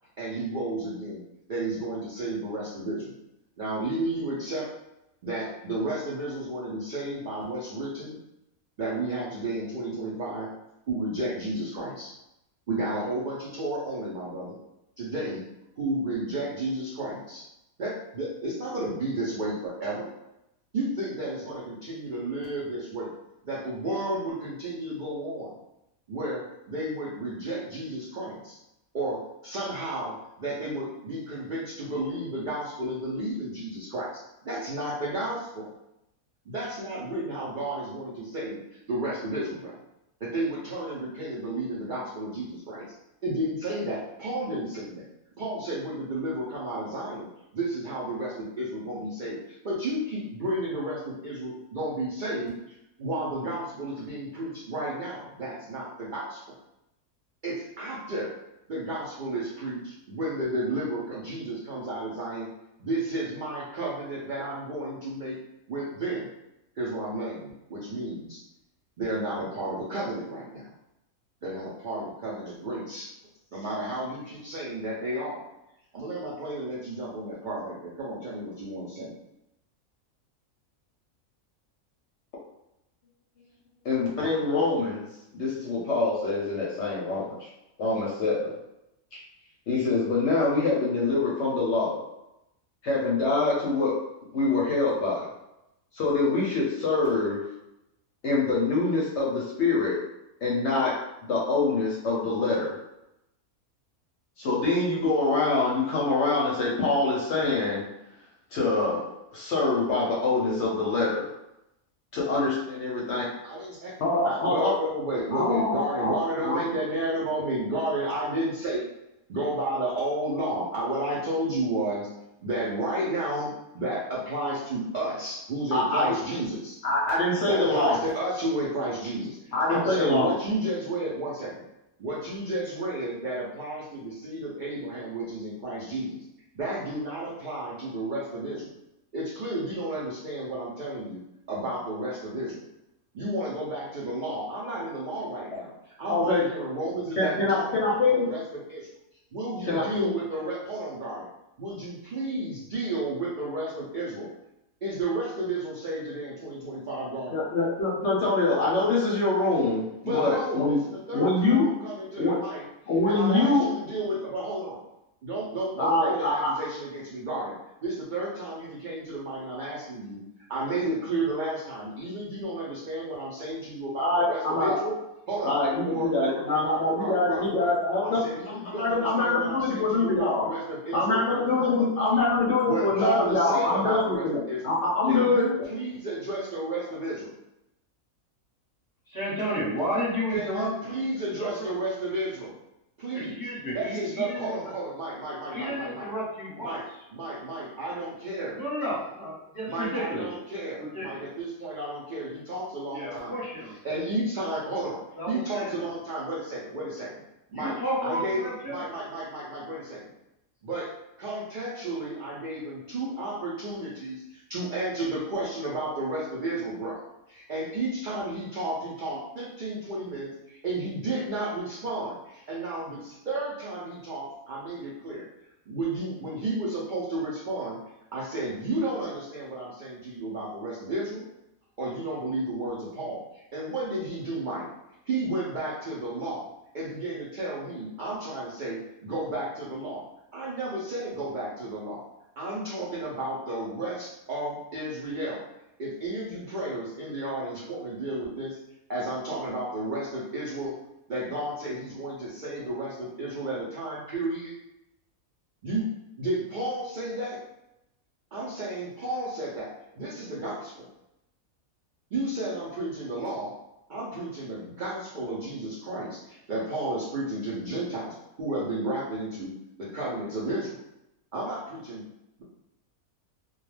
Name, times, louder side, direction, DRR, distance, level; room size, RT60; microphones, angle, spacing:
voice 1, 0.2-1.2 1.5-3.1 3.6-4.7 5.2-8.2 8.8-10.5 10.9-12.1 12.7-14.6 15.0-15.4 15.8-17.4 17.8-20.1 20.7-23.1 23.4-25.5 26.1-28.6 28.9-35.7 36.5-38.6 38.9-39.7 40.2-42.9 43.2-45.0 45.4-47.3 47.5-52.5 53.0-56.4 57.4-58.3 58.7-62.5 62.8-65.4 65.7-66.3 66.8-68.4 69.0-70.6 71.4-73.1 73.5-75.4 75.9-79.1 113.4-113.9 114.2-118.9 119.3-122.1 122.4-126.8 127.5-129.4 129.7-131.6 132.0-136.2 136.5-138.7 139.1-141.2 141.5-142.6 143.1-148.9 149.3-151.3 151.6-154.3 154.8-157.4 160.1-162.7 163.1-164.8 165.2-167.6 167.8-170.2 170.5-175.0 175.3-175.6 175.9-177.7 178.0-182.2 182.7-184.6 185.0-187.3 190.3-192.5 193.0-193.4 193.7-196.1 196.6-196.8 197.1-198.6 199.7-203.4 203.8-205.0 205.3-207.2 207.5-210.0 210.6-210.9 211.2-217.0 217.3-225.2 225.7-227.8 228.1-231.2 231.8-234.7 235.1-236.4 236.7-240.0 240.3-242.0 242.4-245.4 245.8-248.6 248.9-250.7 251.1-254.5 255.6-255.9 256.2-257.4 258.3-260.9 262.1-263.5 263.9-269.5 269.8-270.8 271.3-272.0, right 1 dB, 60° right, -6 dB, 0.5 m, -32 dB
voice 2, 83.8-85.0 85.3-87.4 87.8-88.5 89.7-92.0 92.8-94.0 94.3-95.3 96.0-97.4 98.2-100.0 100.4-102.8 104.4-107.9 108.5-109.0 109.3-111.3 112.1-113.3 114.0-114.8 115.3-116.2 116.4-116.6 125.7-126.2 126.8-128.0 129.5-130.3 146.1-146.4 147.2-148.3 149.7-150.1 157.3-160.8 161.1-161.7 162.2-162.4 162.9-163.6 165.8-166.5 174.0-174.7 175.4-178.2 178.5-180.4 180.9-185.5, left 3 dB, 65° left, -5 dB, 0.8 m, -25 dB
voice 3, 189.1-191.0 191.4-191.8 193.1-194.7 195.5-196.7 198.5-200.3 200.9-201.3 202.9-203.7 205.2-205.7 207.5-208.8, equal, 20° left, -8 dB, 0.9 m, -32 dB
2.3 x 2.2 x 3.2 m, 0.87 s
omnidirectional pair, 1.5 m